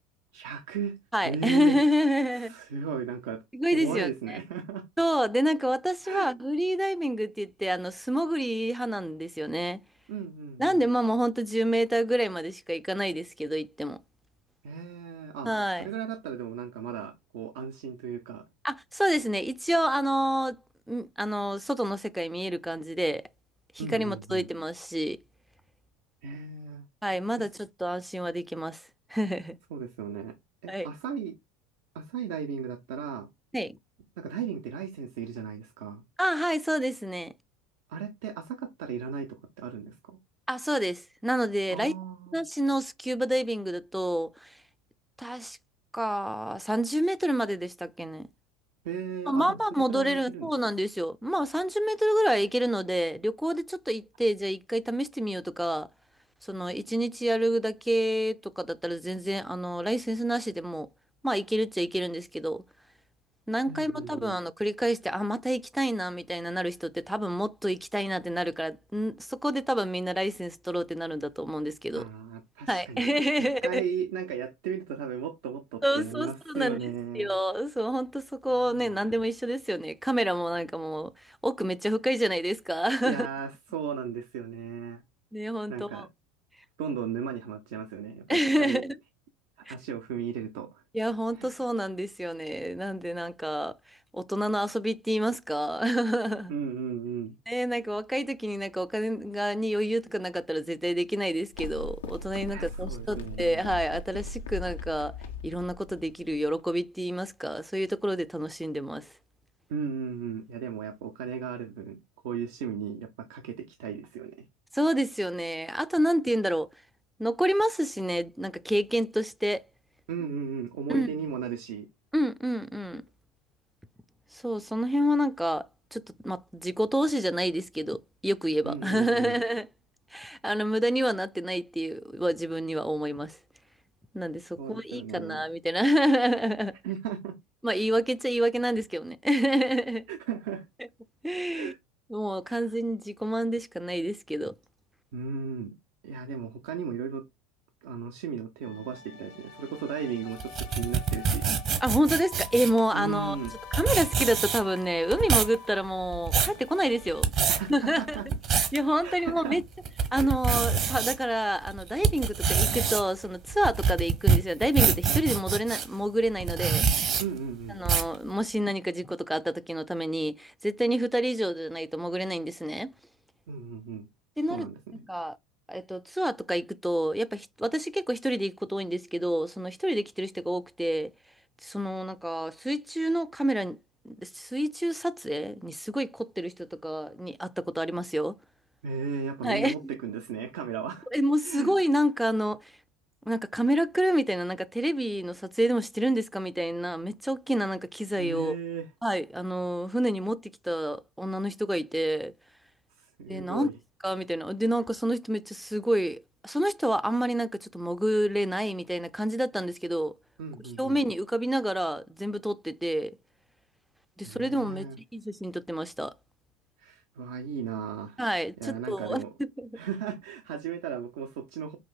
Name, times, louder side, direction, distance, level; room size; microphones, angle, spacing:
voice 1, 0.3-1.0 1.2-1.8 2.3-3.4 3.7-4.9 6.0-6.3 10.1-10.8 14.6-15.5 15.8-18.5 23.8-24.5 26.2-26.9 27.4-27.5 29.7-30.4 30.6-31.4 31.9-33.3 34.2-36.0 37.9-40.2 41.7-42.4 48.8-50.5 63.7-64.4 71.9-73.1 73.6-77.3 78.5-79.0 83.0-85.0 85.7-86.1 86.8-88.8 89.7-90.8 91.3-91.5 96.5-97.4 102.5-103.6 109.7-112.0 112.2-114.4 120.1-121.9 128.6-129.4 134.6-135.4 136.8-137.4 140.1-140.7 141.5-141.8 142.5-142.6 145.1-145.8 146.0-147.3 147.8-151.5 152.9-153.5 157.5-158.3 159.0-159.6 160.1-160.3 167.2-167.8 173.5-174.1 174.5-175.0 188.8-191.1 191.4-191.7 198.2-198.9 203.0-203.7 210.4-211.0 214.2-215.0 216.8-218.2 218.6-219.3 219.7-221.8, right 7 dB, 70° right, 0.5 m, -35 dB
voice 2, 1.1-2.6 3.5-4.4 5.0-9.8 10.6-14.0 15.4-15.9 18.6-20.6 20.9-23.2 23.7-25.2 27.0-28.8 29.1-29.6 30.7-30.9 33.5-33.8 36.2-37.3 40.5-41.9 42.3-44.5 45.2-45.6 45.9-48.3 49.3-55.9 56.4-60.9 61.2-62.6 63.5-72.0 72.7-73.8 75.8-76.9 77.1-81.1 81.4-83.3 85.3-86.1 88.3-89.0 89.7-89.8 90.9-93.8 94.1-96.5 97.5-105.2 105.4-109.1 114.7-116.7 117.2-119.6 120.9-121.2 122.1-123.0 124.3-125.7 125.9-129.7 130.1-133.4 134.1-136.8 137.6-140.1 141.2-141.7 142.1-144.5 151.8-153.4 153.7-157.3 157.7-158.2 158.7-159.6 160.1-166.8 167.7-172.9 174.4-174.7 175.1-175.4 175.7-181.1 181.6-183.8 184.0-188.4 189.4-190.0 191.1-192.7 193.3-198.6 199.0-202.3 203.3-203.7 204.0-210.2 210.8-213.2 214.2-216.1 218.2-219.8, right 1 dB, 5° right, 0.4 m, -28 dB
sound 1, 101.5-106.6, left 3 dB, 85° left, 0.4 m, -38 dB
sound 2, 148.6-157.2, left 7 dB, 70° left, 0.8 m, -46 dB
sound 3, 150.4-152.8 153.4-153.5 153.7-154.8 155.1-155.6 156.0-156.6 157.1-157.6 158.1-158.8 159.3-159.4 159.8-161.1 161.7-165.9 166.4-167.2 167.9-168.2, right 6 dB, 50° right, 0.9 m, -25 dB
5.7 x 2.5 x 2.3 m
hypercardioid pair, 85°, 0 cm